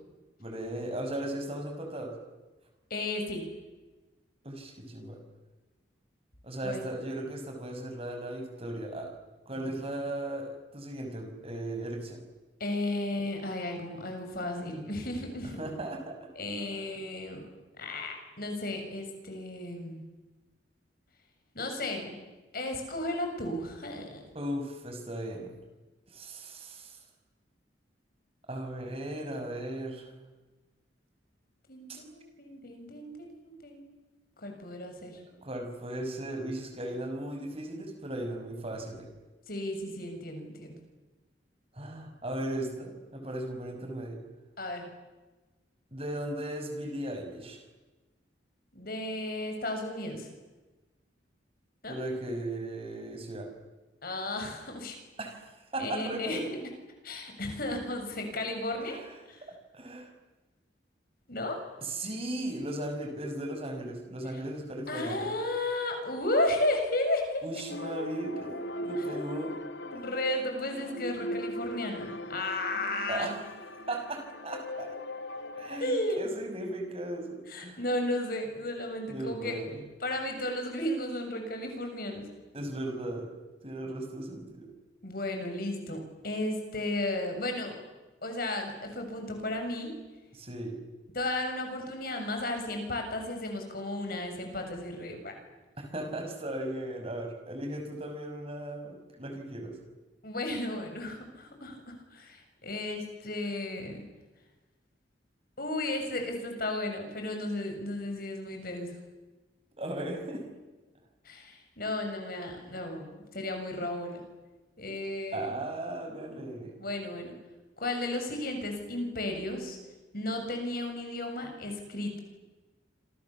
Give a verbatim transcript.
Bre- o sea, ahora sí estamos empatados. Eh, sí, Uy, qué chimba. O sea, esta, yo pues creo que esta puede ser la, la victoria. Ah, ¿cuál es la, tu siguiente eh, elección? eh, hay algo, algo fácil. Eh, ah, no sé, este, no sé, escógela tú. Uf, está bien. A ver, a ver. ¿Cuál podrá ser? ¿Cuál puede ser? Uy, es que hay unas muy difíciles, pero hay unas muy fáciles. Sí, sí, sí, entiendo, entiendo. A ver, esta me parece un buen intermedio. A ver, ¿De dónde es Billie Eilish? de Estados Unidos, ¿no? ¿Pero de qué ciudad? Ah, uy, eh, no sé, California, ¿no? Sí, Los Ángeles, es de Los Ángeles. Los Ángeles es California. Ah, uy, Uy, marica, le pegó. reto, pues es que es rock californiano. Ah, ¿Qué significa eso? no, no sé, solamente Me como muero. que para mí todos los gringos son rock californianos. Es verdad, tiene el resto de sentido. Bueno, listo. Este, bueno, o sea, fue punto para mí. Sí. Te voy a dar una oportunidad más a ver si empatas y hacemos como una desempate así re. Bueno, Está bien, a ver, elige tú también una, la que quieras. bueno, bueno. Este. Uy, este, esta está buena, pero no sé, no sé si es muy tenso. A ver. No, no me da, no, sería muy rabona. Eh, Ah, dale. bueno, bueno. ¿Cuál de los siguientes imperios no tenía un idioma escrito?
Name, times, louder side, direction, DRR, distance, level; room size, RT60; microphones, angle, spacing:
voice 1, 0.4-2.1 4.4-5.2 6.4-9.1 9.5-12.2 15.6-16.3 16.7-16.8 24.3-25.5 26.1-27.0 28.5-30.1 31.9-32.0 35.3-39.1 41.7-44.2 45.9-47.6 51.9-53.5 55.2-56.6 58.9-59.1 59.4-60.1 61.8-65.3 67.4-69.5 69.9-70.1 73.1-73.3 73.9-75.0 75.6-77.8 79.1-79.8 82.5-83.3 83.6-84.7 90.3-90.8 95.7-99.8 109.8-110.5 115.3-116.7, right 1 dB, 30° right, 5 dB, 6.0 m, -37 dB
voice 2, 2.9-3.4 6.6-6.8 12.6-15.6 16.4-17.5 17.8-20.0 21.5-22.2 22.5-24.2 31.7-33.8 34.4-35.2 39.5-40.8 44.6-44.8 48.7-50.3 51.8-52.0 54.0-55.0 55.8-56.4 57.0-59.0 59.3-59.4 61.3-61.6 64.9-67.4 69.8-73.3 75.8-76.2 77.5-79.6 80.0-82.3 85.0-86.0 86.2-87.8 88.2-90.0 91.1-95.3 100.2-104.0 105.6-108.9 111.2-113.1 113.3-114.2 114.8-115.4 116.8-117.4 117.8-119.8 120.1-122.2, left 1 dB, 50° left, 4 dB, 7.0 m, -34 dB
sound 1, 67.7-75.8, left 1 dB, 70° left, 1.7 m, -39 dB
28.0 x 27.0 x 7.4 m, 1.2 s
head